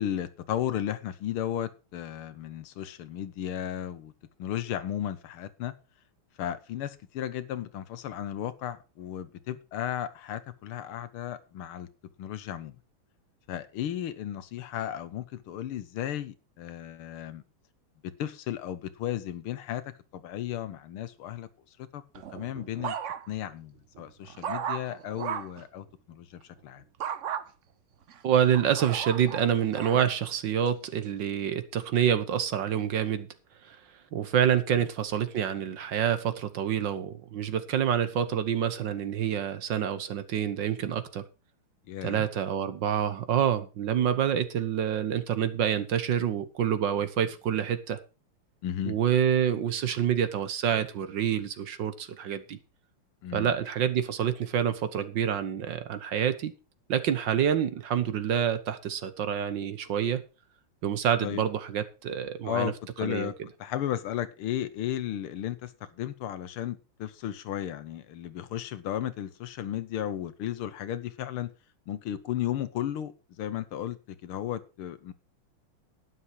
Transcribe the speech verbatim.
التطور اللي إحنا فيه دوّة من social media والتكنولوجيا عمومًا في حياتنا، ففي ناس كتيرة جدًا بتنفصل عن الواقع، وبتبقى حياتها كلّها قاعدة مع التكنولوجيا عمومًا. فإيه النصيحة أو ممكن تقول لي إزاي آمم بتفصل أو بتوازن بين حياتك الطبيعية مع الناس وأهلك وأسرتك، وكمان بين التقنية عمومًا، سواء social media أو أو تكنولوجيا بشكل عام؟ هو للأسف الشديد أنا من أنواع الشخصيات اللي التقنية بتأثّر عليهم جامد، وفعلًا كانت فصلتني عن الحياة فترة طويلة، ومش باتكلّم عن الفترة دي مثلًا إن هي سَنة أو سنتين، ده يمكن أكتر، ياه! تلاتة أو أربعة آه، لمّا بدأت ال الإنترنت بقى ينتشر وكُلّه بقى WiFi في كل حتّة، اهم، و والسوشيال ميديا توسّعت والreels والshorts والحاجات دي. إمم، فلأ، الحاجات دي فصلتني فعلًا فترة كبيرة عن عن حياتي، لكن حاليًا الحمد لله تحت السيطرة يعني شوية، بمساعدة طيب برضه حاجات آه، معيّنة في كنت التقنية ل وكده. كنت حابب أسألك إيه إيه ال اللي أنت استخدمته علشان تفصل شوية؟ يعني اللي بيخش في دوامة السوشيال ميديا والريلز والحاجات دي فعلًا ممكن يكون يومه كله زي ما أنت قُلت كدهوّة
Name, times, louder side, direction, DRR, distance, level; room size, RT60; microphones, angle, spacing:
voice 1, 0.0-4.1 4.4-5.7 6.4-11.9 12.2-12.7 13.5-17.4 18.0-19.8 20.1-21.5 21.8-22.0 22.3-23.0 23.3-26.8 41.9-42.3 48.6-49.0 53.2-53.5 61.2-61.4 62.5-63.3 63.6-71.5 71.9-75.1, left 11 dB, 80° left, 14 dB, 1.8 m, -34 dB
sound 1, 22.1-23.5 24.0-25.6 27.0-27.4 28.1-30.0 30.7-31.0, right 8 dB, 80° right, 0.6 m, -36 dB
voice 2, 28.2-33.3 33.6-33.8 34.1-41.2 42.0-48.0 48.8-52.6 53.3-56.5 56.9-60.2 60.8-62.7 63.0-63.3, right 9 dB, 60° right, 12 dB, 1.6 m, -27 dB
11.5 x 9.7 x 4.6 m, 0.31 s
omnidirectional pair, 2.4 m